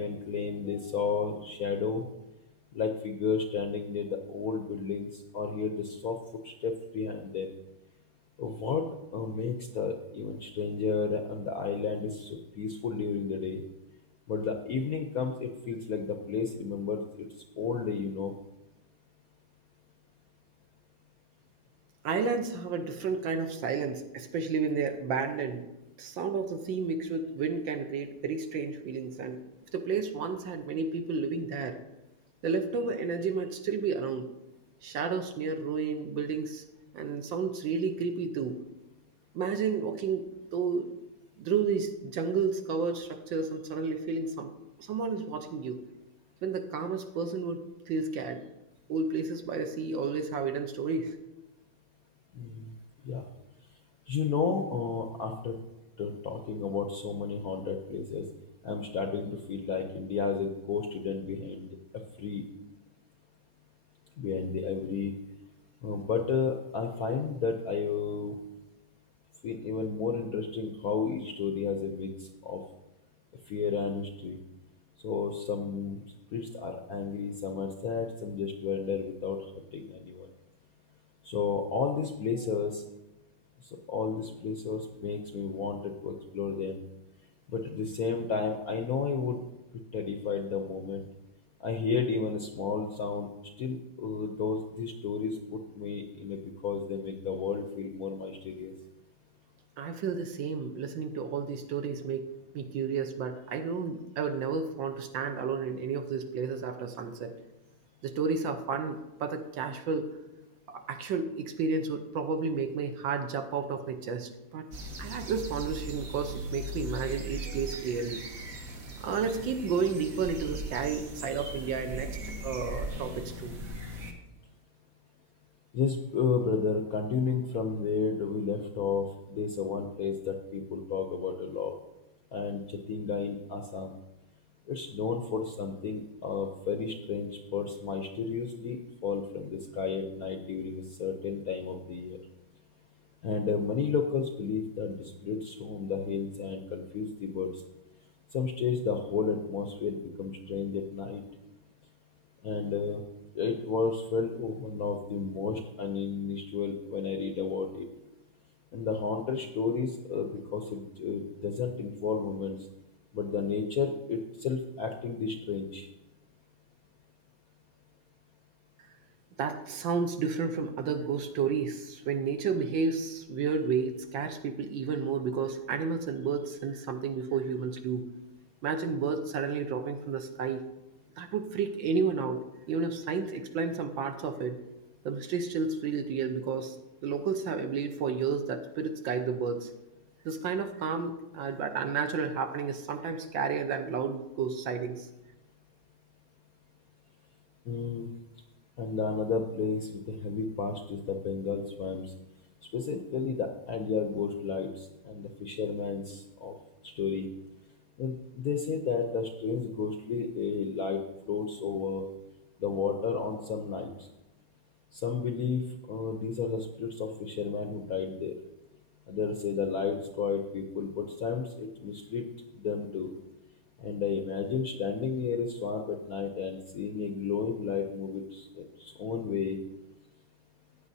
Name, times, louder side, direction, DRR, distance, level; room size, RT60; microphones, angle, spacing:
voice 1, 0.0-2.1 2.7-6.2 6.4-7.5 8.4-13.6 14.3-17.3 17.6-18.3 52.3-52.7 53.0-53.2 54.1-55.6 56.0-58.2 58.6-61.7 62.2-62.4 64.2-65.1 65.8-68.4 69.4-72.6 73.5-74.4 75.0-76.0 76.3-79.5 79.7-80.3 81.2-82.8 83.6-86.8 87.5-89.4 89.9-91.1 91.6-93.3 93.6-98.7 117.4-117.6 125.7-131.7 132.3-134.0 134.7-142.2 143.2-147.6 148.3-151.2 152.4-153.0 153.3-157.9 158.7-162.6 163.1-165.9 197.7-198.1 198.8-202.1 202.7-206.6 206.9-207.3 208.0-212.0 212.6-214.1 214.9-218.4 219.1-222.2 222.5-223.1 223.8-229.6, left 5 dB, 65° left, 4 dB, 0.9 m, -32 dB
voice 2, 22.0-25.7 26.0-29.4 29.7-31.8 32.4-34.3 34.8-36.6 36.9-38.6 39.3-40.9 41.4-44.5 44.8-45.8 46.4-48.4 48.9-51.1 99.8-102.3 102.5-107.3 108.0-110.1 110.7-114.7 115.0-118.2 119.0-123.5 169.4-178.1 178.6-180.6 181.2-184.6 185.0-186.8 187.0-189.7 190.2-195.1, right 5 dB, 70° right, 7 dB, 1.4 m, -31 dB
Dawn chorus Ashdown Forrest Distact Cuckoo, 114.7-124.1, right 1 dB, 45° right, 1.5 m, -39 dB
15.0 x 9.8 x 2.7 m, 0.95 s
omnidirectional pair, 2.3 m